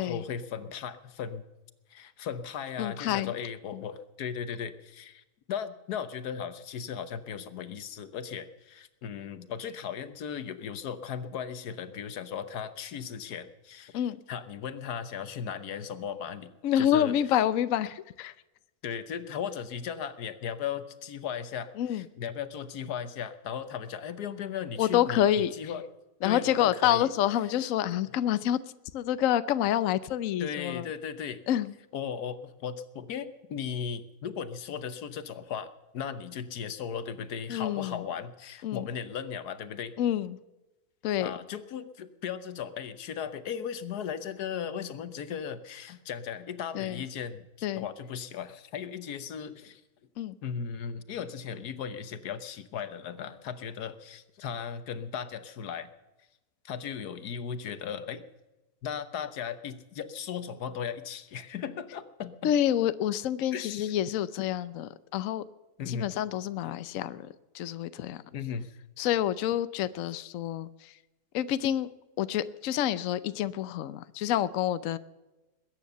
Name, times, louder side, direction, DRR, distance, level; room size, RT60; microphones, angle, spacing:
voice 1, 0.0-1.4 1.9-14.0 14.3-17.1 18.8-25.8 26.2-27.1 30.4-31.4 31.9-39.9 41.2-47.5 47.8-49.8 50.4-55.9 56.6-58.2 58.8-62.5 63.5-63.9 65.8-66.1 68.3-68.7, left 7 dB, 90° left, 12 dB, 1.5 m, -37 dB
voice 2, 2.8-3.3 13.9-14.2 16.6-18.3 21.8-22.0 24.8-25.5 26.2-28.6 28.9-30.9 31.5-31.7 37.5-38.0 38.6-38.8 40.0-40.4 41.0-41.3 46.7-47.0 47.6-47.9 50.2-50.3 62.4-65.4 65.9-67.3 67.5-68.2 69.0-70.9 71.3-71.9 72.2-75.0, left 11 dB, 65° left, 14 dB, 1.0 m, -28 dB
21.0 x 9.4 x 6.7 m, 1.1 s
omnidirectional pair, 1.6 m